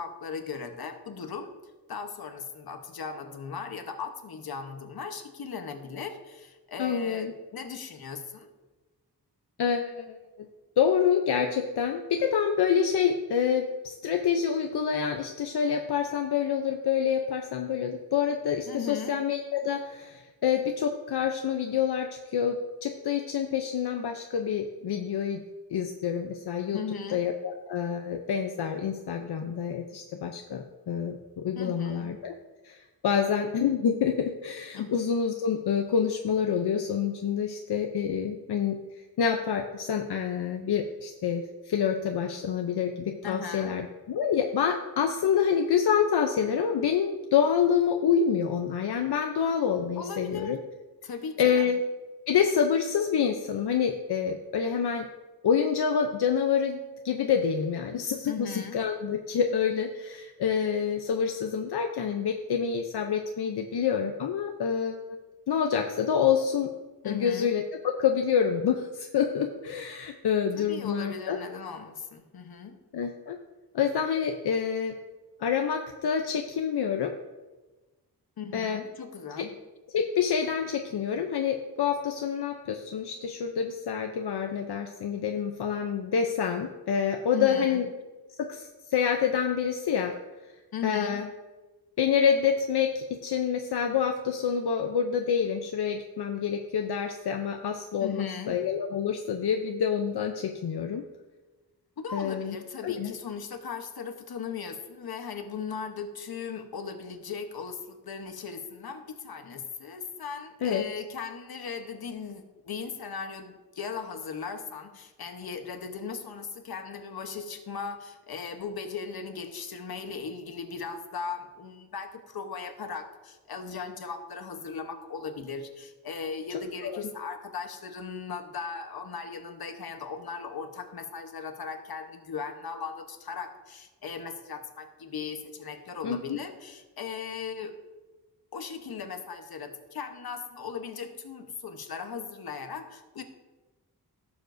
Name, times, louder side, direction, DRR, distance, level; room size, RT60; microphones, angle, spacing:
voice 1, 0.0-1.5 1.9-8.5 18.7-19.2 26.7-27.3 31.5-32.2 34.7-35.0 43.2-43.8 50.0-50.6 51.0-51.7 58.3-58.8 67.0-67.5 70.6-72.8 78.4-79.6 87.3-87.8 90.7-91.2 98.0-98.6 102.0-137.8 138.5-143.2, left 6 dB, 70° left, 6 dB, 1.0 m, -38 dB
voice 2, 6.8-7.3 9.6-10.2 10.8-25.4 25.7-26.8 27.1-32.3 32.6-38.8 39.2-50.6 51.4-51.8 52.3-55.1 55.4-65.2 65.5-66.7 67.0-71.4 72.9-73.4 73.7-74.9 75.4-77.1 78.5-78.8 79.4-79.5 79.9-87.9 88.4-90.1 90.8-91.3 92.0-101.0 102.1-102.5 102.8-103.1 110.6-110.8 126.8-126.9 136.0-136.4, left 7 dB, 85° left, 4 dB, 0.7 m, -27 dB
16.0 x 7.1 x 2.6 m, 1.2 s
wide cardioid pair, 170°, 38 cm